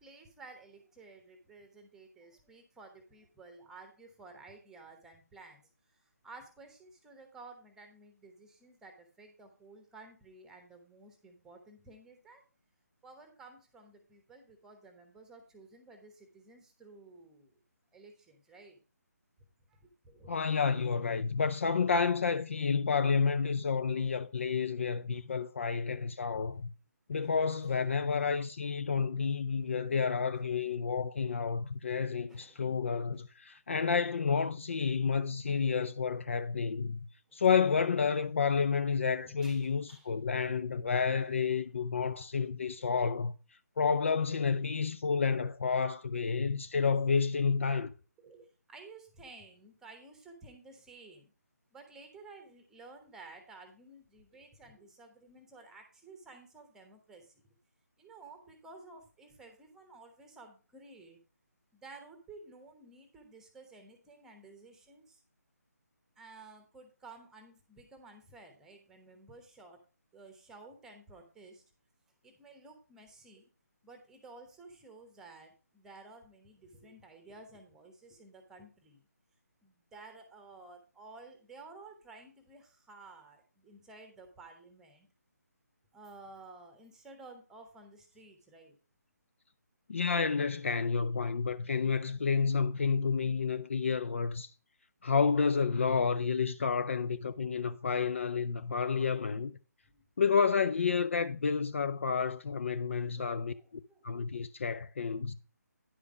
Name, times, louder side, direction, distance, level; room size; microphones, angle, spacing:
voice 1, 0.0-5.6 6.2-12.4 13.0-17.5 17.9-18.8 19.7-19.8 20.0-20.3 25.1-25.5 32.3-32.6 35.0-35.1 37.3-37.4 39.2-40.1 48.2-51.3 51.7-57.3 58.0-61.2 61.7-65.2 66.2-69.8 70.1-71.6 72.2-73.5 73.8-79.0 79.6-85.1 85.9-88.8 99.9-100.0 103.0-104.1, right 3 dB, 5° right, 1.0 m, -54 dB
voice 2, 20.3-26.7 27.1-37.0 37.3-43.3 43.8-47.9 89.9-94.5 95.0-99.5 100.2-105.3, left 5 dB, 45° left, 0.4 m, -30 dB
10.0 x 5.1 x 4.8 m
figure-of-eight pair, 150°, 9 cm